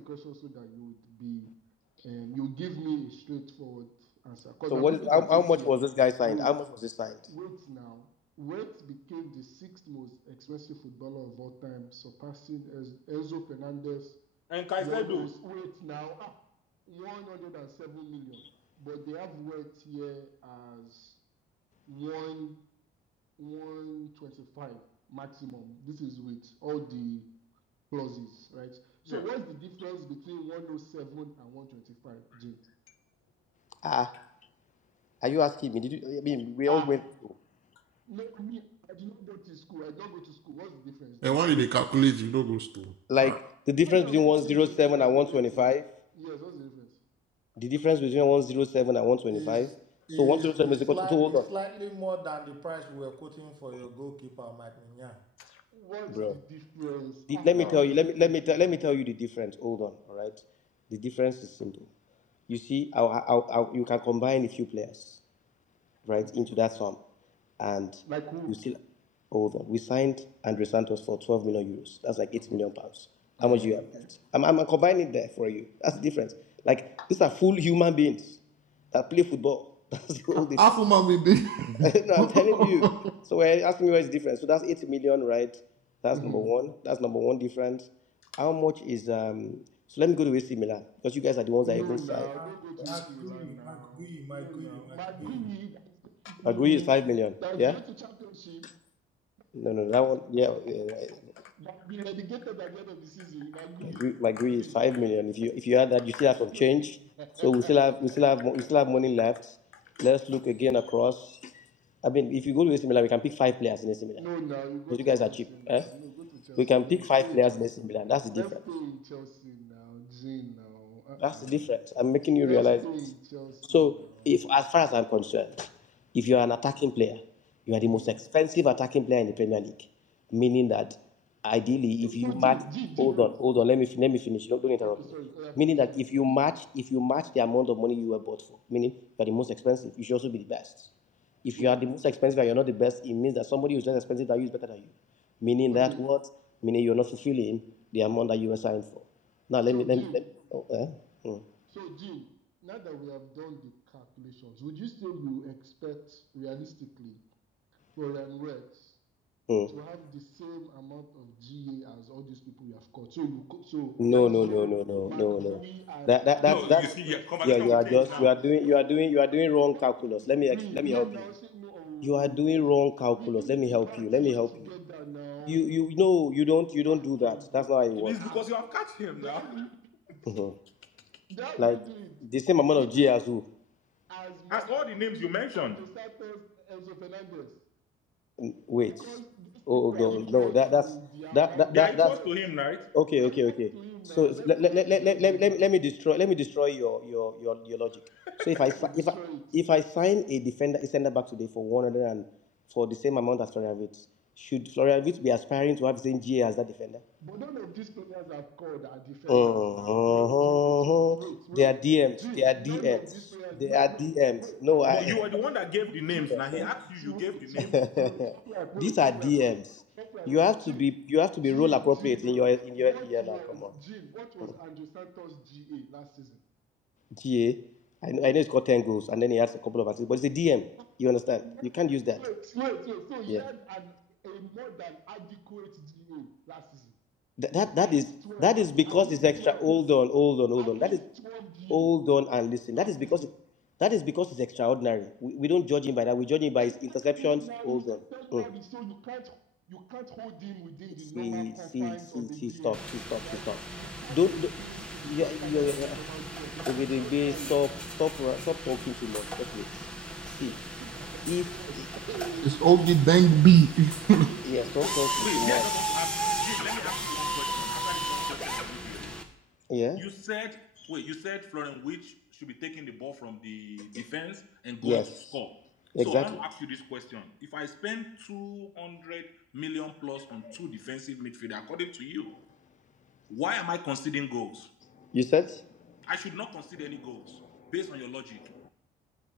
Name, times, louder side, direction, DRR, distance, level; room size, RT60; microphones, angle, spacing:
voice 1, 0.0-1.5 2.0-3.9 4.2-5.7 6.2-6.5 7.3-8.1 8.4-14.1 14.8-16.3 16.9-18.5 18.8-21.1 21.9-22.5 23.4-24.8 25.1-27.2 27.9-28.7 29.0-32.6 36.7-36.9 38.1-38.6 38.9-41.4 43.8-45.8 46.1-46.9 50.2-50.4 55.7-58.9 66.2-66.5 68.1-68.5 73.7-74.1 86.1-86.5 91.6-96.9 97.4-98.6 101.1-101.2 101.6-104.1 104.5-105.2 106.5-106.6 107.2-107.9 108.6-108.7 114.2-117.6 118.3-121.7 122.4-123.9 124.2-124.6 126.2-126.6 127.8-128.1 132.0-133.3 134.8-136.5 141.5-141.7 145.7-146.0 149.7-150.2 151.7-152.2 152.6-157.2 158.0-159.0 159.7-164.7 165.0-167.2 168.0-168.3 168.6-169.8 170.4-172.5 173.1-175.7 176.9-177.7 178.1-178.4 179.2-179.7 180.1-180.4 181.3-182.2 182.7-183.1 184.1-184.7 184.9-187.5 188.8-192.3 193.1-195.7 198.6-199.4 207.2-211.7 212.2-214.1 214.4-215.5 215.8-216.3 216.6-216.7 217.0-217.2 217.5-219.5 220.0-220.8 221.4-222.5 222.8-226.4 228.2-228.4 231.4-231.9 232.2-234.0 234.2-236.9 237.8-239.7 240.6-241.9 242.7-243.3 245.8-246.0 246.6-246.8 247.2-249.4 249.7-252.8 253.2-253.5 253.8-257.5 260.4-261.8 262.1-263.0 264.3-264.7 265.1-265.5, right 9 dB, 70° right, 10 dB, 1.0 m, -41 dB
voice 2, 4.7-6.6 7.0-7.2 33.8-34.1 35.2-37.0 41.5-41.6 43.1-43.3 43.7-45.8 47.6-49.7 50.2-50.9 51.1-51.4 56.2-56.3 57.4-60.3 60.9-61.3 61.6-61.7 62.5-65.0 66.1-66.9 67.6-68.0 68.7-68.8 69.3-70.1 70.4-72.9 73.4-73.8 74.3-76.3 76.6-76.8 77.1-78.3 78.9-79.6 79.9-80.6 81.8-82.9 83.3-85.5 86.0-87.8 88.4-89.6 89.9-92.3 96.5-97.7 99.5-101.1 103.8-106.9 107.4-109.5 110.0-111.4 112.0-114.2 115.1-115.9 116.6-118.4 121.2-122.8 123.7-123.9 124.3-125.7 126.1-127.2 127.7-129.7 130.3-130.9 131.4-132.5 133.0-135.0 135.6-138.4 138.7-138.9 139.2-140.6 141.4-144.8 145.4-146.2 146.6-147.6 147.9-148.8 149.5-150.2 150.5-150.9 151.2-151.4 159.5-159.7 164.0-165.6 166.1-166.8 167.4-171.0 172.0-174.7 175.5-178.1 180.3-180.5 181.6-181.8 182.3-183.4 188.4-188.9 189.7-190.8 191.3-192.1 192.9-193.7 194.2-197.9 198.5-199.0 199.5-202.2 202.8-203.9 204.4-207.0 209.3-211.2 211.6-213.0 213.6-215.1 216.3-216.6 217.7-218.3 218.8-219.6 220.3-223.7 227.2-227.5 228.0-230.7 231.0-232.2 233.3-233.4 237.4-238.0 238.4-241.0 241.7-243.3 243.8-248.0 248.3-248.5 251.1-252.8 253.1-253.2 253.5-253.6 254.1-254.5 255.1-256.0 256.7-257.7 258.0-259.2 259.5-259.7 260.4-260.5 261.3-261.5 261.8-261.9 264.4-265.1 265.3-265.6 269.7-270.0 273.9-274.0 274.8-275.0 275.9-276.2 285.1-285.6, left 7 dB, 35° left, 16 dB, 0.6 m, -25 dB
voice 3, 14.5-15.3 29.1-29.2 55.4-55.6 57.5-57.8 72.5-72.6 73.4-73.7 92.9-93.0 96.2-96.4 103.5-103.6 104.0-104.1 106.1-106.2 166.5-168.3 178.0-179.4 184.5-185.8 191.7-192.8 198.3-198.5 214.9-217.7 264.8-264.9 265.2-269.2 270.0-270.5 270.9-275.0 275.3-275.5 276.0-279.2 279.5-282.3 283.3-284.7 286.1-287.4 287.7-288.4, left 9 dB, 70° left, 11 dB, 0.8 m, -34 dB
voice 4, 41.2-42.8 43.2-43.4 80.6-81.9 82.2-82.3 82.5-82.9 262.6-264.3, right 10 dB, 50° right, 11 dB, 0.5 m, -21 dB
voice 5, 49.1-49.7 50.1-55.2 92.3-92.5 92.8-95.4, right 3 dB, 20° right, 4 dB, 1.7 m, -39 dB
sound 1, 252.7-269.2, right 1 dB, 5° left, 1.4 m, -35 dB
7.3 x 6.0 x 7.1 m, 0.72 s
supercardioid pair, 60°, 21 cm